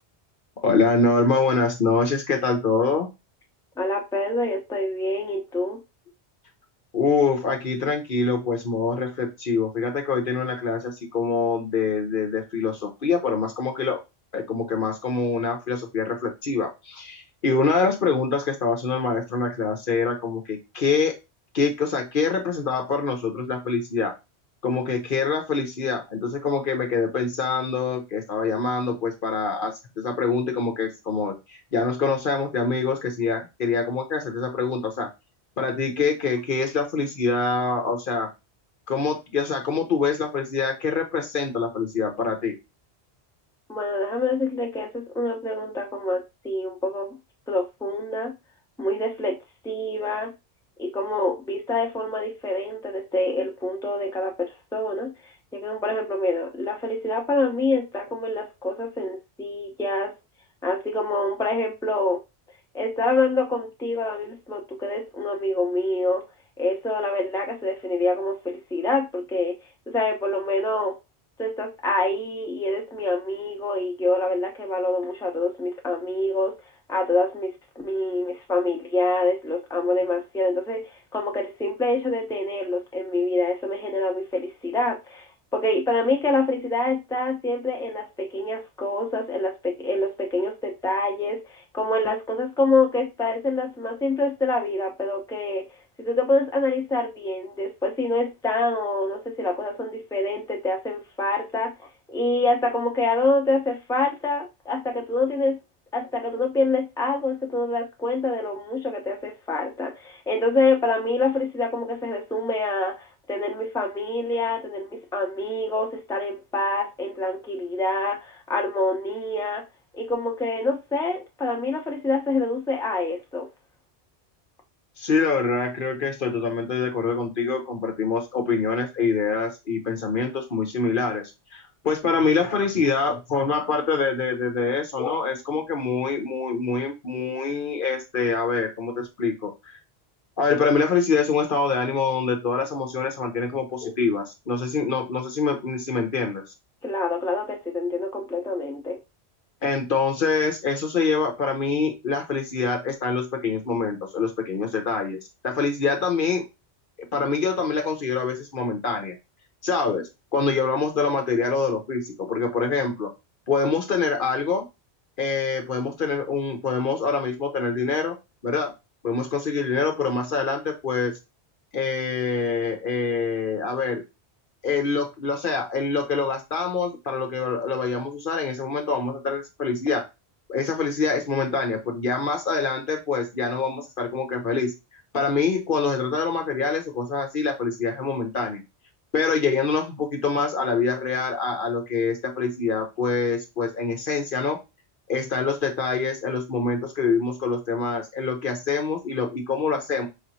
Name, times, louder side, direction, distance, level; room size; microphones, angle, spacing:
voice 1, 0.6-3.1 6.9-14.0 14.3-21.2 21.5-24.1 24.6-35.1 35.6-38.3 38.9-42.6 125.0-139.8 140.4-146.4 149.6-156.4 157.0-159.2 159.6-163.1 163.5-164.7 165.2-168.2 168.4-168.7 169.0-171.2 171.7-174.0 174.6-180.1 180.5-184.7 185.1-188.6 189.1-194.6 195.1-200.1, left 5 dB, 55° left, 0.9 m, -25 dB
voice 2, 3.8-5.8 43.7-47.1 47.5-48.3 48.8-49.3 49.6-50.3 50.8-55.1 55.5-60.1 60.6-62.2 62.7-66.2 66.6-69.5 69.9-70.9 71.4-76.5 76.9-77.5 77.8-95.6 96.0-101.7 102.1-105.6 105.9-119.6 119.9-123.5 146.8-149.0, left 2 dB, 5° left, 0.7 m, -26 dB
4.9 x 2.9 x 2.6 m
omnidirectional pair, 1.1 m